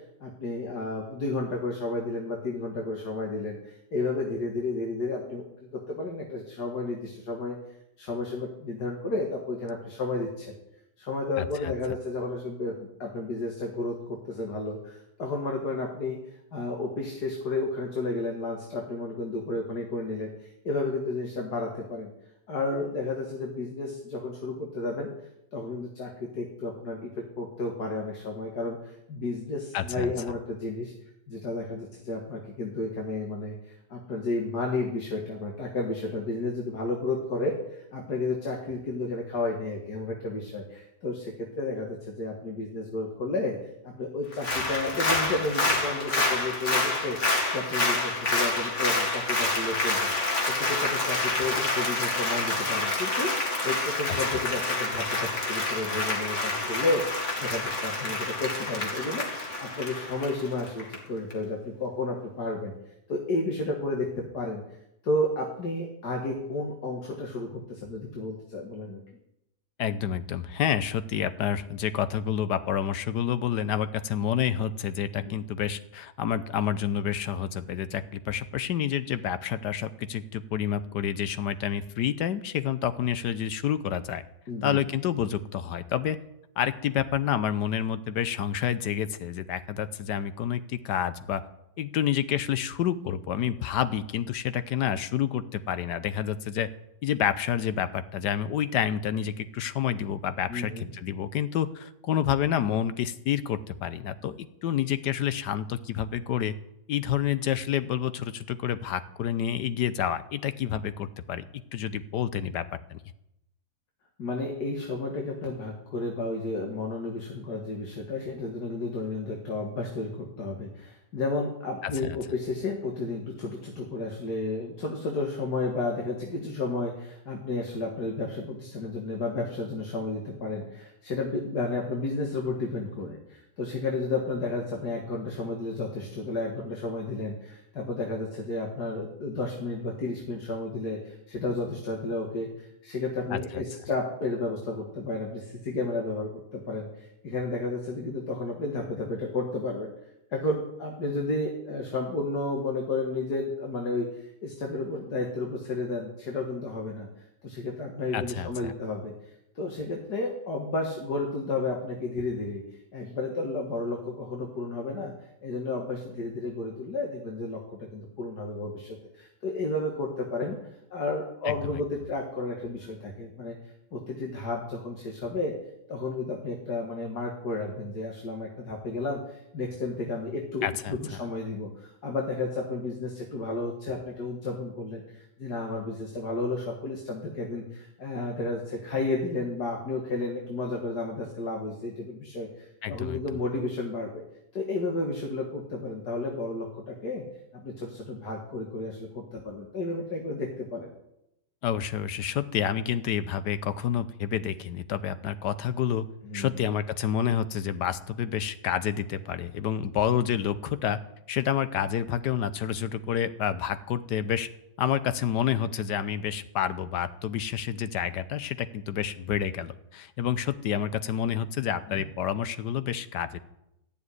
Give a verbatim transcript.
আপনি আ দুই ঘন্টা করে সময় দিলেন বা তিন ঘন্টা করে সময় দিলেন। এইভাবে ধীরে, ধীরে, ধীরে, ধীরে আপনি কি করতে পারেন একটা সময় নির্দিষ্ট সময় সময়সীমা নির্ধারণ করে তারপর ওইখানে আপনি সময় দিচ্ছেন। সময় দেওয়ার পরে আচ্ছা, দেখা আচ্ছা। যাচ্ছে যখন আসলে আপনার বিজনেসটা গ্রোথ করতেছে ভালো, তখন মনে করেন আপনি আ অফিস শেষ করে ওখানে চলে গেলেন। লাঞ্চটা আপনি মনে করেন দুপুরে ওখানেই করে নিলেন। এভাবে কিন্তু জিনিসটা বাড়াতে পারেন। আর দেখা যাচ্ছে যে বিজনেস যখন শুরু করতে যাবেন, তখন কিন্তু চাকরিতে একটু আপনার ইফেক্ট পড়তেও পারে অনেক সময়। কারণ বিজনেস আচ্ছা, ভাই আচ্ছা। এমন একটা জিনিস যেটা দেখা যাচ্ছে যে আপনাকে কিন্তু এখানে মানে আপনার যে মানির বিষয়টা মানে টাকার বিষয়টা বিজনেস যদি ভালো গ্রোথ করে আপনার কিন্তু চাকরির কিন্তু এখানে খাওয়াই নেই আরকি এমন একটা বিষয়। তো সেক্ষেত্রে দেখা যাচ্ছে যে আপনি বিজনেস গ্রোথ করলে আপনি ওই চাকরিটা তো সেক্ষেত্রে আপনি চাকরি করে কিন্তু বিজনেস মান দিতে পারেন। কিন্তু এই প্রথম পদ্ধতিটা আপনাকে ধাপে, ধাপে শুরু করে ধীরে, ধীরে কাজ করলে দেখা যাচ্ছে আপনি যেটা করতে পারবেন। এজন্য আপনাকে সময়সীমা আসলে ঠিক করে নিতে হবে যে আপনি কখন আপনি পারবেন। তো এই বিষয়টা করে দেখতে পারেন। তো আপনি আগে কোন অংশটা শুরু করতে চান যদি একটু বলতে চান বলেন আরকি? একদম, একদম। হ্যাঁ, সত্যি আপনার যে কথাগুলো বা পরামর্শগুলো বললেন, আমার কাছে মনেই হচ্ছে যে এটা কিন্তু বেশ আমার আমার জন্য বেশ সহজ হবে। যে চাকরির পাশাপাশি নিজের যে ব্যবসাটা সবকিছু একটু পরিমাপ করে যে সময়টা আমি ফ্রি টাইম সেখন তখনই আসলে যদি শুরু করা যায়, জি, তাহলে কিন্তু উপযুক্ত হয়। তবে আরেকটি ব্যাপার না আমার মনের মধ্যে বেশ সংশয় জেগেছে যে দেখা যাচ্ছে যে আমি কোনো একটি কাজ বা একটু নিজেকে আসলে শুরু করব। আমি ভাবি কিন্তু সেটাকে না শুরু করতে পারি না। দেখা যাচ্ছে যে এই যে ব্যবসার যে ব্যাপারটা যে আমি ওই টাইমটা নিজেকে একটু সময় দিব বা হুম, ব্যবসার হুম। ক্ষেত্রে দিব। কিন্তু কোনোভাবে না মনকে স্থির করতে পারি না। তো একটু নিজেকে আসলে শান্ত কিভাবে করে এই ধরনের যে আসলে বলব ছোট, ছোট করে ভাগ করে নিয়ে এগিয়ে যাওয়া, এটা কিভাবে করতে পারি? একটু যদি বলতেন এই ব্যাপারটা নিয়ে। মানে এই সময়টাকে আপনার ভাগ করে বা ওই যে মনোনিবেশন করার যে বিষয়টা সেটার জন্য কিন্তু দৈনন্দিন একটা অভ্যাস তৈরি করতে হবে। যেমন আপনি আচ্ছা, আচ্ছা। অফিস শেষে প্রতিদিন একটু ছোট, ছোট করে আসলে ছোট, ছোট সময় বা দেখা যাচ্ছে কিছু সময় আপনি আসলে আপনার ওই ব্যবসা প্রতিষ্ঠানের জন্য বা ব্যবসার জন্য সময় দিতে পারেন। সেটা বি মানে আপনার বিজনেসের উপর ডিপেন্ড করে। তো সেখানে যদি আপনার দেখা যাচ্ছে আপনি এক ঘন্টা সময় দিলে যথেষ্ট, তাহলে এক ঘন্টা সময় দিলেন। তারপর দেখা যাচ্ছে যে আপনার দশ মিনিট বা ত্রিশ মিনিট সময় দিলে সেটাও যথেষ্ট হয় তাহলে ওকে। সেক্ষেত্রে আপনি আচ্ছা, আচ্ছা। স্টাফ এর ব্যবস্থা করতে পারেন। আপনি সিসি ক্যামেরা ব্যবহার করতে পারেন। এখানে দেখা যাচ্ছে যে কিন্তু তখন আপনি ধাপে, ধাপে এটা করতে পারবেন। এখন আপনি যদি অ্যা সম্পূর্ণ মনে করেন নিজের আ মানে ওই স্টাফের উপর দায়িত্বের উপর ছেড়ে দেন, সেটাও কিন্তু হবে না। তো সেক্ষেত্রে আপনাকে কিন্তু আচ্ছা, সময় আচ্ছা। দিতে হবে। তো সেক্ষেত্রে অভ্যাস গড়ে তুলতে হবে আপনাকে ধীরে, ধীরে। একবারে তো ল বড় লক্ষ্য কখনো পূরণ হবে না। এজন্য অভ্যাস ধীরে, ধীরে গড়ে তুললে দেখবেন যে লক্ষ্যটা কিন্তু পূরণ হবে ভবিষ্যতে। তো এভাবে করতে পারেন। আর একদম, অগ্রগতি একদম। ট্র্যাক করার একটা বিষয় থাকে। মানে প্রতিটি ধাপ যখন শেষ হবে, তখন কিন্তু আপনি একটা মানে মার্ক করে রাখবেন যে আসলে আমরা একটা ধাপে গেলাম। নেক্সট টাইম থেকে আমি একটু আচ্ছা, একটু আচ্ছা। সময় দিব। আবার দেখা যাচ্ছে আপনার বিজনেসটা একটু ভালো হচ্ছে, আপনি একটা উদযাপন করলেন যে না আমার বিজনেসটা ভালো হলো। সকল স্টাফদেরকে একদিন অ্যা দেখা যাচ্ছে খাইয়ে দিলেন বা আপনিও খেলেন একটু মজা করে যে আমাদের আজকে লাভ হইছে এই টাইপের বিষয়। তখন একদম, কিন্তু একদম। মোটিভেশন বাড়বে। তো এইভাবে বিষয়গুলো করতে পারেন। তাহলে বড় লক্ষ্যটাকে আপনি ছোট, ছোট ভাগ করে, করে আসলে করতে পারবেন। তো এইভাবে ট্রাই করে দেখতে পারেন। অবশ্যই, অবশ্যই। সত্যি আমি কিন্তু এভাবে কখনো ভেবে দেখিনি। তবে আপনার কথাগুলো হুম, সত্যি আমার কাছে মনে হচ্ছে যে বাস্তবে বেশ কাজে দিতে পারে এবং বড় যে লক্ষ্যটা সেটা আমার কাজের ফাঁকেও না ছোট, ছোট করে আ ভাগ করতে বেশ আমার কাছে মনে হচ্ছে যে আমি বেশ পারবো বা আত্মবিশ্বাসের যে জায়গাটা সেটা কিন্তু বেশ বেড়ে গেল। এবং সত্যি আমার কাছে মনে হচ্ছে যে আপনার এই পরামর্শগুলো বেশ কাজে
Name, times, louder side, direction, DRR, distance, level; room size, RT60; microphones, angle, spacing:
voice 1, 0.2-5.5 5.7-7.6 8.0-10.5 11.0-16.2 16.5-22.1 22.5-25.1 25.5-30.9 31.3-33.6 33.9-43.5 43.8-47.2 47.5-50.1 50.4-62.7 63.1-64.6 65.0-69.0 75.2-75.4 84.5-84.8 100.5-100.9 114.2-149.9 150.3-157.1 157.4-159.1 159.6-162.6 162.9-165.1 165.4-170.6 170.9-173.5 173.9-175.5 175.9-194.2 194.5-197.2 197.5-200.9 206.2-206.5 221.9-222.0, left 2 dB, 75° left, 1 dB, 2.3 m, -32 dB
voice 2, 11.4-11.7 29.7-30.1 54.1-54.4 69.8-84.2 84.6-86.2 86.6-91.4 91.8-96.7 97.0-106.5 106.9-111.4 111.7-112.6 112.9-113.0 121.8-121.9 143.3-143.6 158.1-158.7 171.5-171.8 180.6-181.0 192.8-193.2 201.6-206.1 206.3-211.0 211.3-214.5 214.8-223.4, left 9 dB, 90° left, 13 dB, 1.4 m, -29 dB
Applause, 44.3-61.0 61.3-61.4, left 2 dB, 45° left, 2.8 m, -28 dB
14.0 x 7.0 x 9.6 m, 0.83 s
omnidirectional pair, 1.8 m